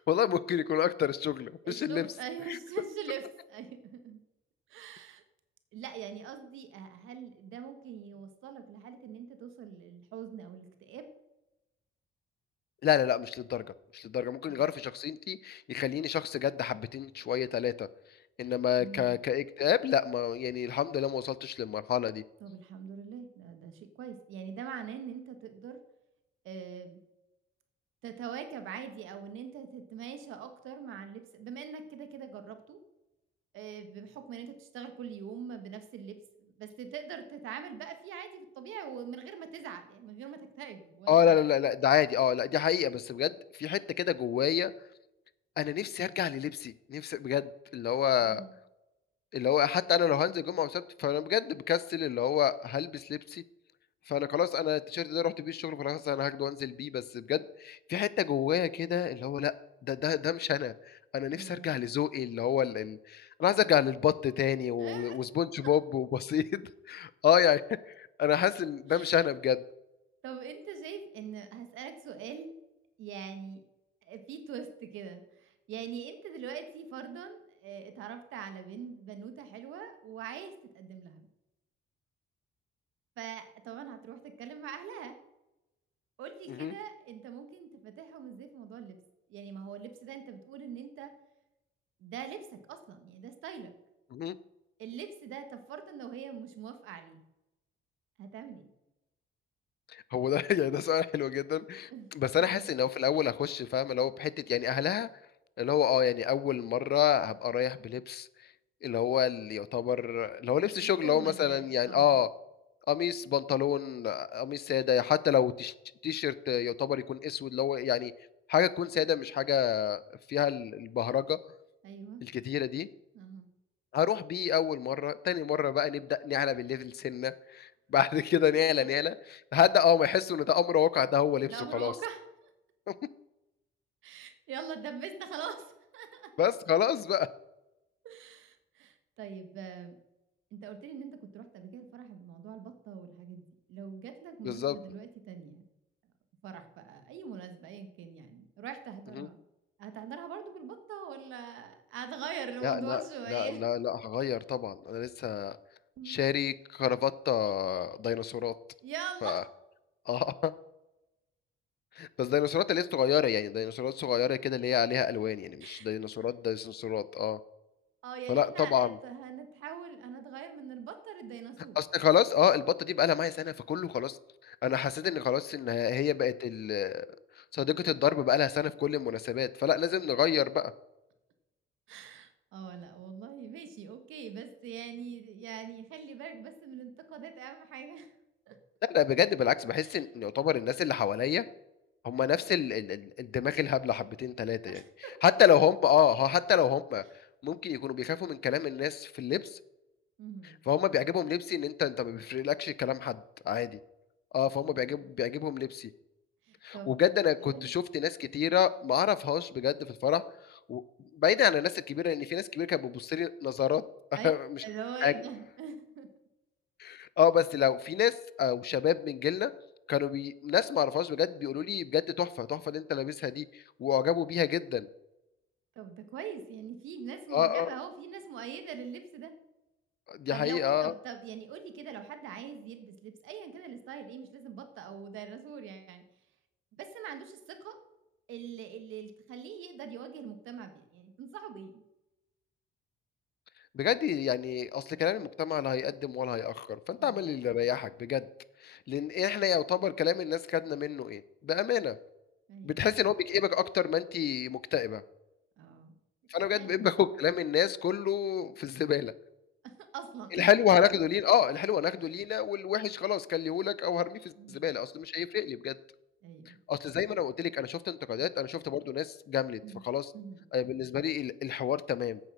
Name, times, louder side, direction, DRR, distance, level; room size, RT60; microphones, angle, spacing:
voice 1, 0.0-2.1 2.5-2.6 12.8-13.6 13.9-17.9 18.4-22.2 41.1-44.7 45.6-48.4 49.3-53.4 54.1-59.5 59.8-67.6 68.0-69.6 86.6-86.7 94.1-94.4 99.9-105.1 105.6-108.3 108.8-112.3 112.9-115.7 116.0-118.1 118.5-120.0 120.3-121.4 122.2-122.9 123.9-131.9 132.9-133.1 136.4-137.3 144.4-144.8 149.2-149.3 152.6-155.6 156.1-158.5 159.2-159.4 160.1-160.5 162.0-167.4 168.3-169.0 171.8-174.2 174.5-177.1 177.5-180.7 188.8-191.5 192.0-194.8 195.2-197.0 197.4-199.6 200.7-203.8 204.3-205.9 206.6-210.2 210.5-210.8 211.1-213.8 214.2-214.6 215.0-215.1 216.8-219.5 219.9-224.9 227.3-227.7 230.1-230.9 243.7-248.3 248.6-252.0 252.6-255.0 256.3-259.1 260.3-265.7 266.7-270.1 270.5-272.2, left 10 dB, 55° left, 18 dB, 0.6 m, -28 dB
voice 2, 1.6-4.2 4.7-5.2 5.7-11.1 14.5-14.7 18.8-19.1 22.4-25.8 26.4-27.0 28.0-32.8 33.5-41.4 42.7-42.9 48.2-48.5 61.3-61.7 64.8-65.2 65.6-65.7 68.9-69.2 70.2-72.5 73.0-73.6 74.1-81.3 83.2-85.2 86.2-89.0 89.3-91.1 92.0-93.7 94.8-97.2 98.2-98.7 101.9-102.1 102.4-102.6 110.8-112.2 121.8-122.2 123.1-123.5 128.8-128.9 131.4-132.2 134.0-136.3 138.0-140.0 140.5-145.6 146.4-149.4 149.8-153.6 156.0-156.2 158.8-159.4 165.6-165.9 168.0-171.8 177.0-177.1 181.9-188.1 188.5-188.6 189.8-189.9 194.7-195.1 200.2-200.6 204.7-205.0 206.5-206.9 207.4-207.7 214.1-214.3 214.6-216.1 225.7-229.3 230.3-236.0 236.7-237.8 238.3-241.8 247.0-247.3 252.5-252.8 255.6-255.9 256.5-256.9 259.6-260.5 264.4-264.7 266.2-266.6 268.2-268.3 269.6-269.8 270.1-270.4, right 8 dB, 90° right, 8 dB, 1.5 m, -43 dB
8.3 x 7.7 x 6.2 m, 0.90 s
cardioid pair, 90°, 20 cm